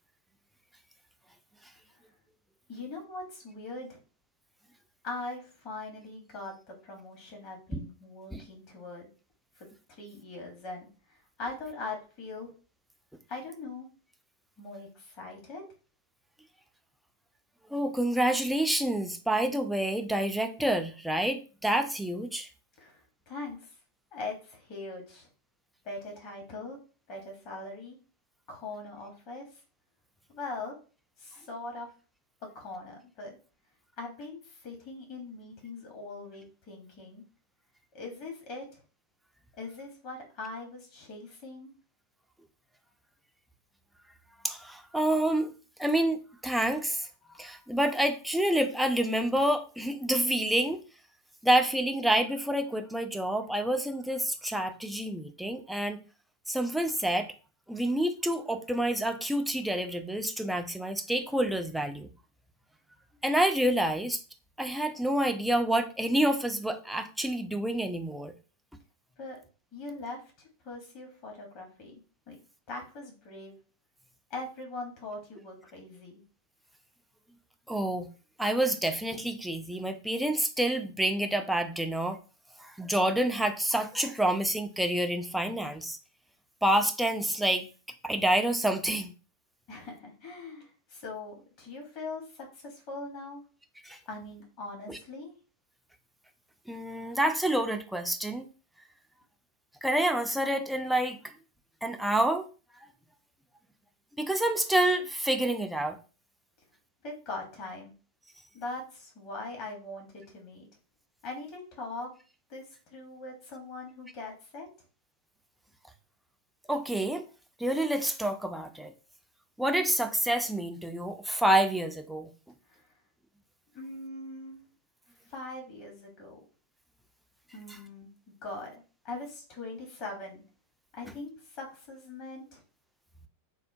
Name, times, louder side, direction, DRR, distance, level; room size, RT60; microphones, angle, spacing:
voice 1, 2.7-4.0 5.0-9.1 9.6-9.7 10.0-12.5 13.3-13.9 14.6-15.6 22.8-23.7 24.1-25.3 25.8-26.8 27.1-28.0 28.5-29.6 30.3-30.7 31.2-31.9 32.5-33.4 34.0-37.2 37.9-38.8 39.6-41.7 69.2-69.4 69.7-72.0 72.3-72.4 72.7-73.5 74.3-76.2 89.7-93.4 94.1-95.3 107.0-107.9 108.5-110.7 111.2-112.1 112.5-112.6 112.9-114.7 122.7-122.8 123.7-124.7 125.3-126.4 127.5-128.1 128.4-130.4 130.9-132.6, left 2 dB, 40° left, 1 dB, 1.1 m, -41 dB
voice 2, 17.7-22.5 44.4-45.5 45.8-47.0 47.4-50.8 51.4-56.0 56.5-57.3 57.7-62.1 63.2-64.2 64.6-68.3 77.7-78.1 78.4-82.2 82.6-86.0 86.6-87.6 88.0-89.1 93.8-94.0 94.9-95.0 96.7-98.5 99.8-101.2 101.8-102.5 104.2-106.0 116.7-117.2 117.6-118.9 119.6-122.3, right 1 dB, ahead, 5 dB, 0.4 m, -28 dB
3.5 x 2.1 x 2.6 m, 0.35 s
figure-of-eight pair, 90°, 0 cm